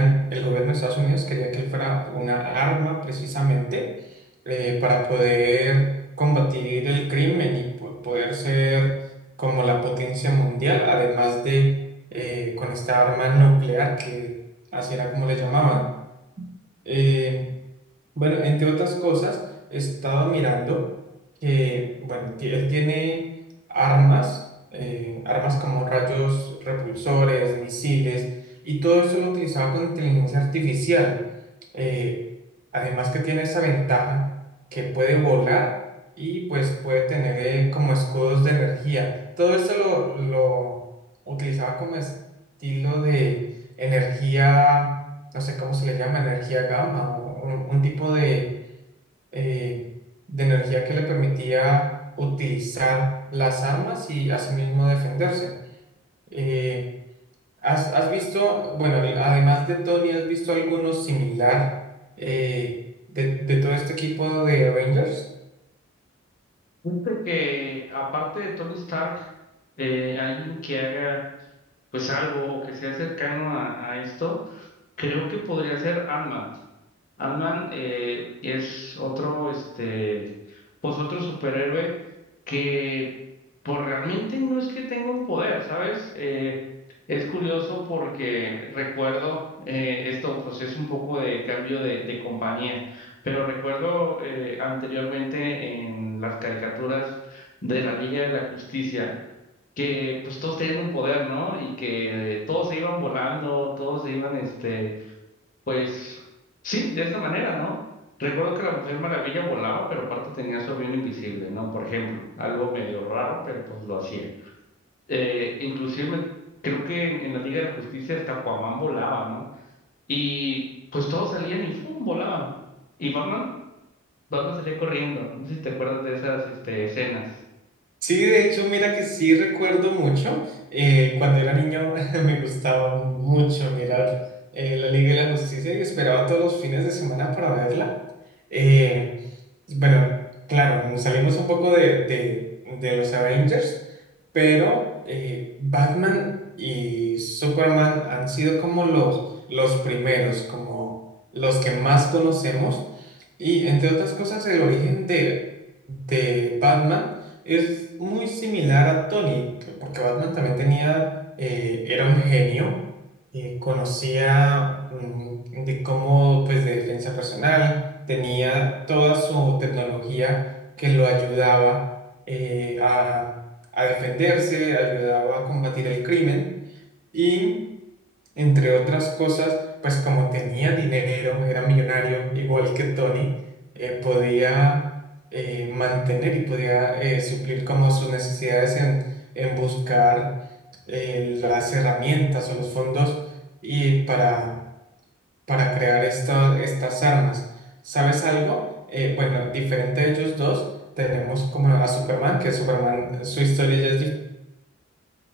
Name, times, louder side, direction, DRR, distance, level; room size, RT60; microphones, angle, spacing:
voice 1, 0.0-3.9 4.5-8.9 9.4-11.8 12.1-14.3 14.7-15.9 16.4-16.5 16.9-17.5 18.2-19.4 19.7-20.9 21.4-23.2 23.7-24.4 24.7-28.3 28.6-31.2 31.7-32.2 32.7-34.3 34.7-35.7 36.2-39.1 39.4-40.8 41.3-42.1 42.6-43.4 43.8-45.0 45.3-48.5 49.3-49.8 50.3-51.9 52.2-55.5 56.3-56.8 57.6-61.7 62.2-62.7 63.1-65.2 128.0-134.2 134.5-137.9 138.5-139.1 139.7-140.1 140.5-143.7 144.3-146.3 146.6-149.2 149.5-151.0 151.3-152.8 153.4-155.4 155.9-157.1 157.5-161.1 161.4-162.8 163.3-167.8 168.1-170.4 170.8-171.8 172.3-173.3 173.7-176.5 177.1-177.7 178.4-179.6 179.8-183.3 183.8-184.9 185.3-189.0 189.4-190.3 190.9-193.2 193.6-194.6 195.5-197.4 197.8-200.6 201.0-204.1, right 1 dB, 45° right, 2 dB, 0.5 m, -21 dB
voice 2, 66.8-69.3 69.8-71.2 71.9-74.7 75.0-76.5 77.2-81.9 82.5-83.1 83.6-86.5 87.1-99.1 99.8-104.9 105.7-106.2 106.6-107.7 108.2-114.3 115.1-116.2 116.6-119.4 120.1-120.7 120.9-122.5 123.0-123.5 124.3-127.2, left 1 dB, 40° left, -1 dB, 0.7 m, -27 dB
3.3 x 2.4 x 3.4 m, 0.92 s
head